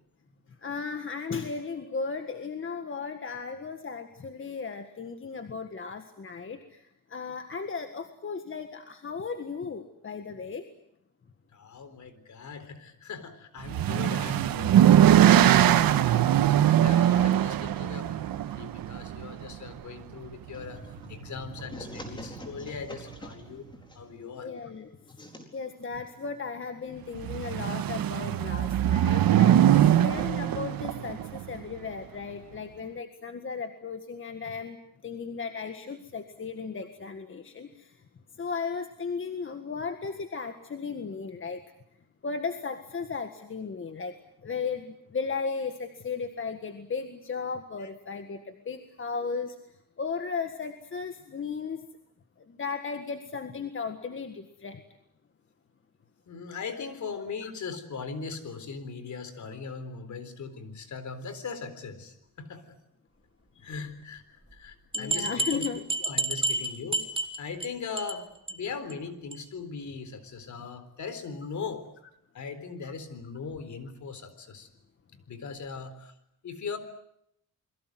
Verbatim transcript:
Uh, I'm really good. You know what? I was actually uh, thinking about last night. Uh, and uh, of course, like, how are you, by the way? Oh my god. I'm good. Just thinking of only because you are just uh, going through with your uh, exams and studies. So only I just call you how you are. Yes, yes, that's what I have been thinking a lot about last night. Hearing about this success everywhere, right? Like when the exams are approaching, and I am thinking that I should succeed in the examination. So I was thinking, what does it actually mean? Like, what does success actually mean? Like, will, will I succeed if I get big job or if I get a big house? Or uh, success means that I get something totally different. Mm, I think for me, it's just scrolling the social media, scrolling our mobiles to Instagram. That's a success. I'm just Yeah. kidding you. I'm just kidding you. I think uh, we have many things to be success. Uh, there is no, I think there is no end for success because uh, if you're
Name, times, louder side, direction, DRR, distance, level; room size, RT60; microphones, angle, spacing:
voice 1, 0.6-10.7 24.4-25.0 25.5-34.8 35.0-38.0 38.4-41.6 42.2-49.6 50.0-51.9 52.5-54.8 57.4-57.5 63.6-63.7 64.9-65.8, left 5 dB, 35° left, 7 dB, 1.8 m, -36 dB
voice 2, 11.5-16.3 16.6-23.7 23.9-24.5 47.8-47.9 56.3-62.6 63.6-65.7 66.0-67.1 67.4-71.9 72.3-74.7 75.3-76.1 76.4-76.8, left 5 dB, 50° left, 12 dB, 4.0 m, -39 dB
sound 1, 13.6-19.8 20.8-21.3 21.6-21.7 22.0-22.1 27.2-31.6, right 11 dB, 70° right, 1.4 m, -22 dB
sound 2, 20.5-27.2, left 1 dB, 15° left, 4.4 m, -48 dB
sound 3, 64.5-64.6 64.9-67.7 68.0-68.2 68.5-68.6 68.9-69.0 69.3-69.4, right 2 dB, 15° right, 2.2 m, -30 dB
29.0 x 22.5 x 7.8 m, 0.76 s
cardioid pair, 135°, 36 cm